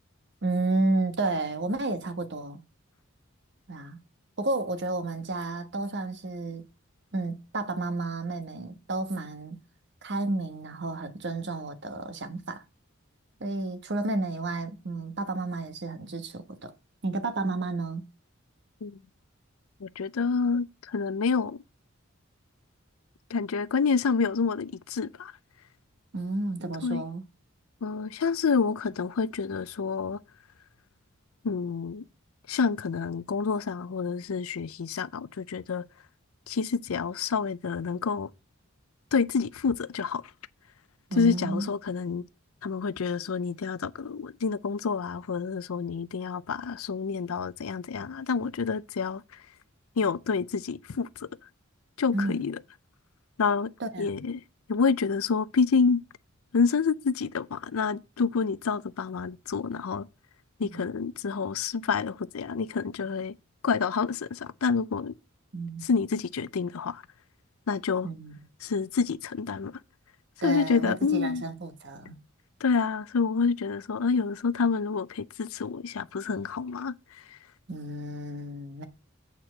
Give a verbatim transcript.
嗯，对，我妈也差不多。对啊，不过我觉得我们家都算是，嗯，爸爸妈妈、妹妹都蛮开明，然后很尊重我的想法。所以除了妹妹以外，嗯，爸爸妈妈也是很支持我的。你的爸爸妈妈呢？嗯，我觉得可能没有，感觉观念上没有这么的一致吧。嗯，怎么对，说？嗯、像是我可能会觉得说，嗯，像可能工作上啊或者是学习上啊，我就觉得其实只要稍微的能够对自己负责就好了。就是假如嗯说可能他们会觉得说你一定要找个稳定的工作啊，或者是说你一定要把书念到怎样怎样啊，但我觉得只要你有对自己负责就可以嗯，了。然后对啊，也也不会觉得说，毕竟人生是自己的嘛。那如果你照着爸妈做，然后你可能之后失败了或怎样，你可能就会怪到他们身上。但如果嗯是你自己决定的话，那就嗯，是自己承担嘛。所以我就觉对，为得，自己人嗯，生负责。对啊，所以我会觉得说，呃，有的时候他们如果可以支持我一下，不是很好吗？嗯，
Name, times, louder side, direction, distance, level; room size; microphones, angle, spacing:
voice 1, 0.4-2.6 3.7-4.0 4.4-6.7 7.1-9.6 10.0-12.6 13.4-16.7 17.0-18.0 26.1-27.2 41.1-41.7 52.1-52.5 53.8-54.2 60.7-60.8 65.5-65.9 68.0-68.4 70.4-72.2 77.7-78.8, right 2 dB, 55° right, 1.1 m, -31 dB
voice 2, 19.8-21.6 23.3-25.3 26.8-27.0 27.8-30.2 31.4-32.0 32.5-35.8 36.5-38.3 39.1-40.2 41.2-42.2 42.6-49.2 50.0-51.3 52.0-52.6 53.4-53.7 54.0-54.4 54.7-56.0 56.5-60.1 60.6-63.3 63.6-65.1 65.8-67.0 67.7-68.1 68.6-69.7 70.4-71.4 72.6-76.9, left 5 dB, 85° left, 0.5 m, -28 dB
8.3 x 4.4 x 6.2 m
head